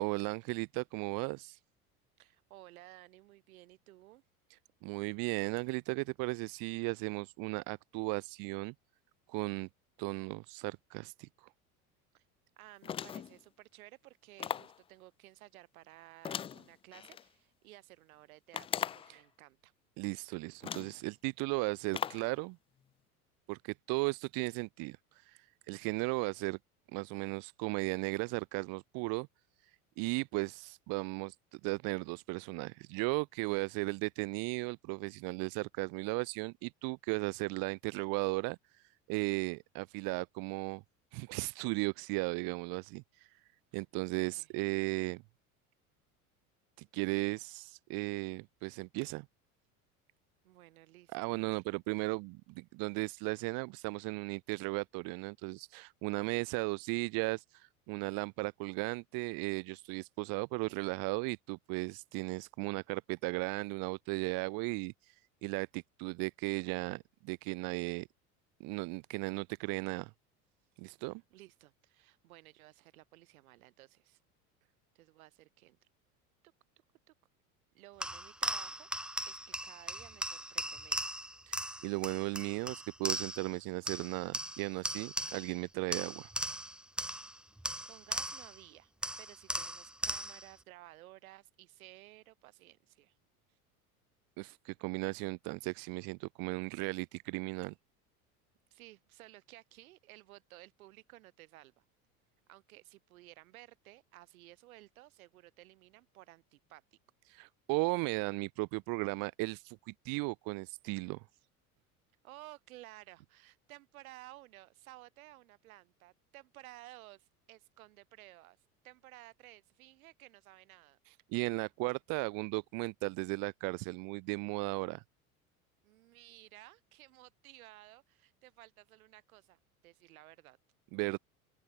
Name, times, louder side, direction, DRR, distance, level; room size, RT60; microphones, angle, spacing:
voice 1, 0.0-1.6 4.8-8.7 9.3-9.7 10.0-11.5 19.1-19.2 20.0-22.6 23.5-25.4 25.7-26.6 26.9-29.3 30.0-38.6 39.1-40.8 41.1-43.3 43.7-45.2 46.8-49.3 51.1-65.1 65.4-68.1 68.6-70.1 70.8-71.2 81.5-86.3 94.4-97.7 107.3-111.2 121.3-125.0 130.9-131.2, right 28 dB, 50° right, 1.0 m, -36 dB
voice 2, 2.2-4.2 12.1-12.2 12.6-19.7 44.3-44.5 50.4-51.6 71.3-74.2 74.9-75.8 77.7-78.9 79.2-81.3 87.8-88.9 89.2-93.1 98.7-101.8 102.5-107.0 112.2-118.6 118.8-121.0 125.8-130.6, right 17 dB, 70° right, 6.7 m, -56 dB
Julian's Door - turn doorknob with latch, 12.8-13.4 14.4-14.8 16.2-17.2 18.5-19.2 20.1-20.2 20.6-21.0 21.9-22.3, left 8 dB, 15° left, 0.3 m, -38 dB
sound 1, 78.0-83.6 83.9-85.6 85.9-88.6 89.0-90.5, right 1 dB, ahead, 0.8 m, -38 dB
open air
hypercardioid pair, 75°, 44 cm